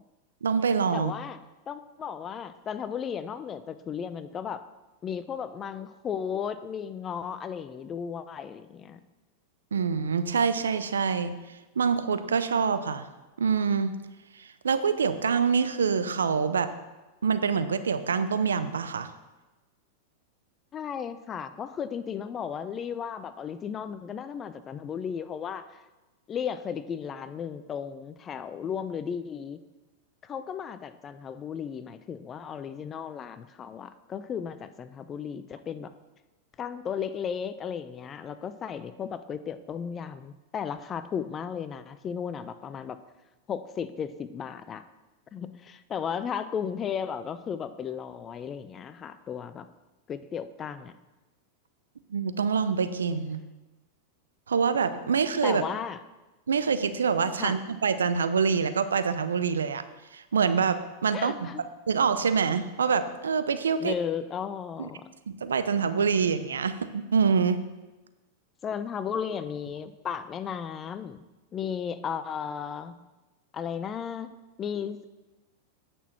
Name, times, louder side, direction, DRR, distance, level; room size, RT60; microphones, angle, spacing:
voice 1, 0.4-1.1 9.7-11.3 11.8-13.1 13.4-13.9 14.4-16.7 17.2-19.1 52.1-53.4 54.5-55.6 56.5-59.8 60.1-61.5 61.9-63.9 64.8-64.9 65.3-67.6, right 6 dB, 85° right, 11 dB, 0.6 m, -25 dB
voice 2, 0.9-1.4 1.7-4.6 5.0-9.0 20.7-25.8 26.3-29.6 30.2-35.9 36.6-43.0 43.5-44.8 45.3-49.7 50.1-50.9 55.4-56.0 57.4-57.6 61.1-61.6 63.8-65.0 68.6-71.2 71.5-72.9 73.5-74.3 74.6-75.1, left 7 dB, 30° left, 12 dB, 0.6 m, -35 dB
9.0 x 6.3 x 5.9 m, 1.1 s
hypercardioid pair, 100°, 0 cm